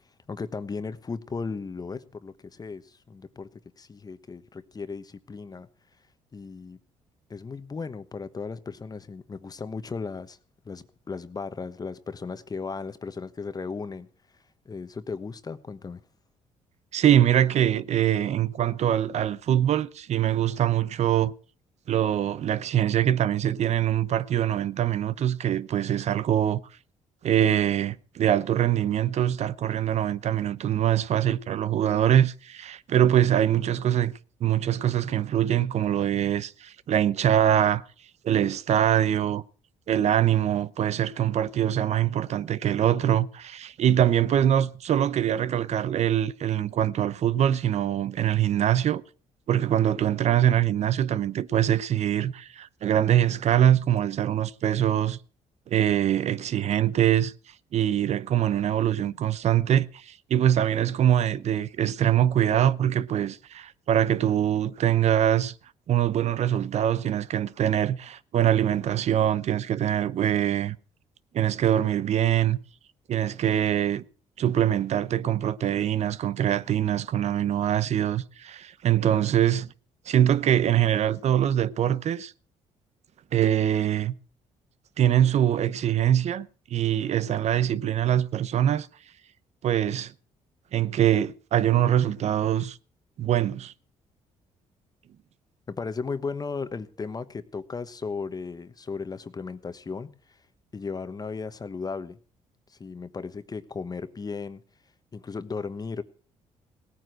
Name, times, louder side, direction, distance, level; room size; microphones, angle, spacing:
voice 1, 0.3-3.5 3.8-5.7 6.3-6.8 7.3-10.4 10.6-14.1 14.6-16.0 95.7-100.4 100.7-102.2 102.7-104.6 105.1-106.0, left 4 dB, 30° left, 1.2 m, -36 dB
voice 2, 16.9-21.3 21.9-26.6 27.2-34.1 34.4-37.8 38.2-39.4 39.9-49.0 49.5-55.2 55.7-57.3 57.7-65.5 65.9-70.8 71.3-72.6 73.1-74.0 74.4-79.7 80.1-82.3 83.3-84.1 85.0-88.9 89.6-90.1 90.7-92.8 93.2-93.7, right 10 dB, 60° right, 0.8 m, -23 dB
17.5 x 9.2 x 6.3 m
cardioid pair, 80°, 13 cm